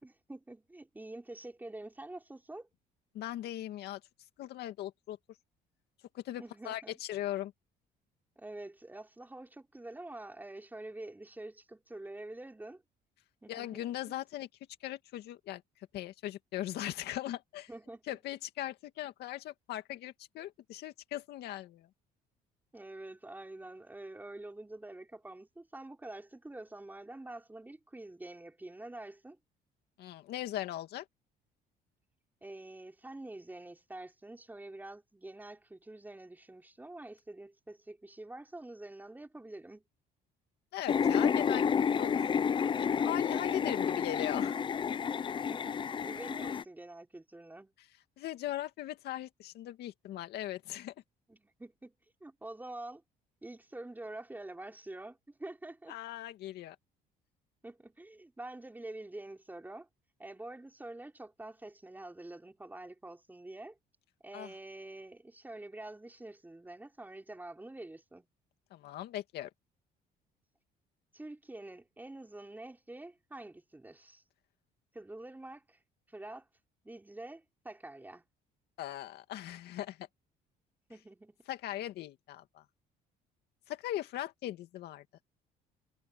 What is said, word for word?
İyiyim, teşekkür ederim. Sen nasılsın? Ben de iyiyim ya. Çok sıkıldım evde otur otur. Çok kötü bir pazar geçiriyorum. Evet, aslında hava çok güzel ama e, şöyle bir dışarı çıkıp turlayabilirdin. Ya günde zaten iki üç kere çocuğu, ya köpeğe çocuk diyoruz artık ona. Köpeği çıkartırken o kadar çok parka girip çıkıyorum ki dışarı çıkasım gelmiyor. Evet, aynen. Öyle, öyle olunca da eve kapanmışsın. Sen bu kadar sıkılıyorsan madem ben sana bir quiz game yapayım. Ne dersin? Hmm, ne üzerine olacak? Ee, sen ne üzerine istersin? Şöyle biraz genel kültür üzerine düşünmüştüm ama istediğin spesifik bir şey varsa onun üzerinden de yapabilirim. Evet ya genel kültür hall- hallederim gibi geliyor. Güveniyor musun genel kültürüne? Ve coğrafya ve tarih dışında bir ihtimal evet. O zaman ilk sorum coğrafya ile başlıyor. Aa geliyor. Bence bilebileceğim bir soru. E, bu arada soruları çoktan seçmeli hazırladım kolaylık olsun diye. Ah E, şöyle biraz düşünürsün üzerine sonra cevabını verirsin. tamam bekliyorum. Türkiye'nin en uzun nehri hangisidir? Kızılırmak, Fırat, Dicle, Sakarya. Aa. Sakarya değil galiba. Sakarya Fırat diye dizi vardı.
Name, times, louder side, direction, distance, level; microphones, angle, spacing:
voice 1, 0.0-2.7 6.4-7.0 8.4-12.8 13.4-14.2 17.7-18.2 22.7-29.4 32.4-39.8 43.7-44.1 45.4-47.7 51.3-51.9 52.2-53.0 53.4-55.9 57.6-59.9 60.2-63.8 64.2-68.3 71.1-74.2 74.9-75.8 76.1-76.5 76.8-78.2 80.9-81.4, right 2 dB, 10° right, 4.5 m, -47 dB
voice 2, 3.1-4.0 4.4-5.2 6.1-7.5 13.5-14.5 14.8-15.6 15.9-17.7 18.1-21.9 30.0-31.1 40.7-41.6 41.9-42.2 42.5-44.6 48.2-50.9 55.9-56.8 64.3-64.5 68.7-69.5 78.8-80.1 81.5-82.6 83.7-85.0, left 13 dB, 75° left, 2.2 m, -39 dB
sound 1, 40.9-46.6, left 7 dB, 30° left, 0.5 m, -30 dB
cardioid pair, 110°, 17 cm